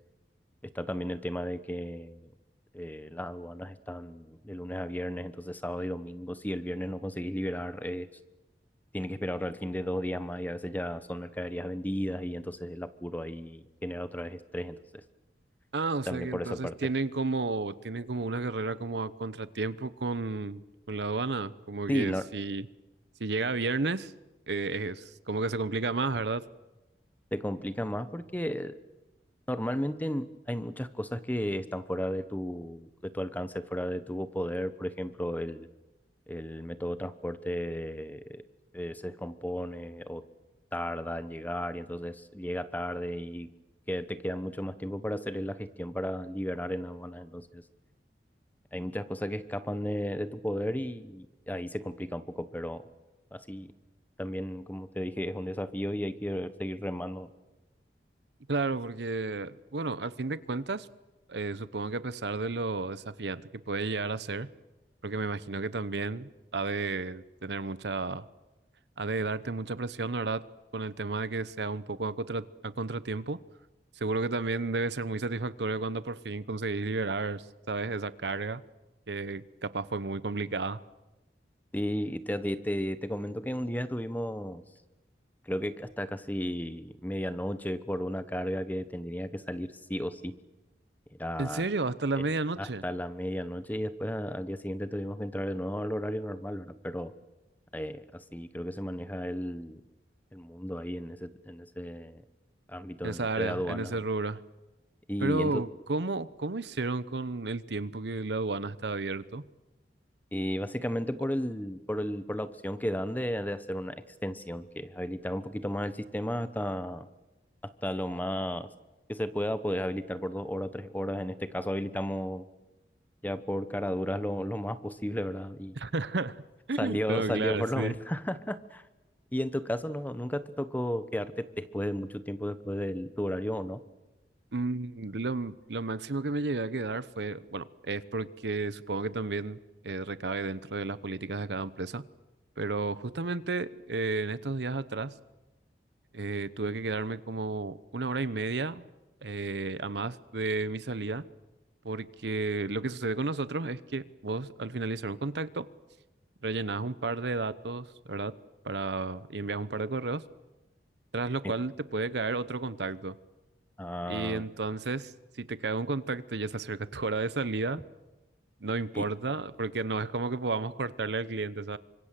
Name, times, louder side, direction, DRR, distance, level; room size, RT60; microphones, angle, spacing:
voice 1, 0.7-2.3 2.7-8.1 8.9-15.0 16.1-16.7 21.9-22.2 27.3-28.7 29.5-35.7 36.3-38.4 38.7-40.2 40.7-43.5 43.9-47.6 48.7-52.8 53.3-53.7 54.2-57.3 81.7-84.6 85.5-90.3 91.2-91.7 92.2-92.3 92.6-97.1 97.7-99.8 100.3-102.2 102.7-104.0 105.1-105.6 110.3-117.1 117.6-118.7 119.1-122.4 123.2-125.8 126.8-128.8 129.3-133.8 161.4-161.5 163.8-164.4 168.9-169.1, equal, 10° left, 12 dB, 1.1 m, -34 dB
voice 2, 15.7-20.6 20.9-22.7 23.2-24.1 24.5-26.4 58.5-60.9 61.3-64.5 65.0-68.3 69.0-70.4 70.7-73.4 74.0-78.6 79.1-80.8 91.4-92.8 103.0-104.4 105.2-109.4 125.8-126.4 126.7-127.9 134.5-139.6 139.8-142.0 142.6-145.1 146.1-148.9 149.2-151.2 151.8-155.7 156.4-158.3 158.6-160.2 161.1-163.2 164.1-165.1 165.4-167.8 168.6-171.8, right 3 dB, 75° right, 16 dB, 0.9 m, -32 dB
28.5 x 25.0 x 7.6 m, 1.0 s
head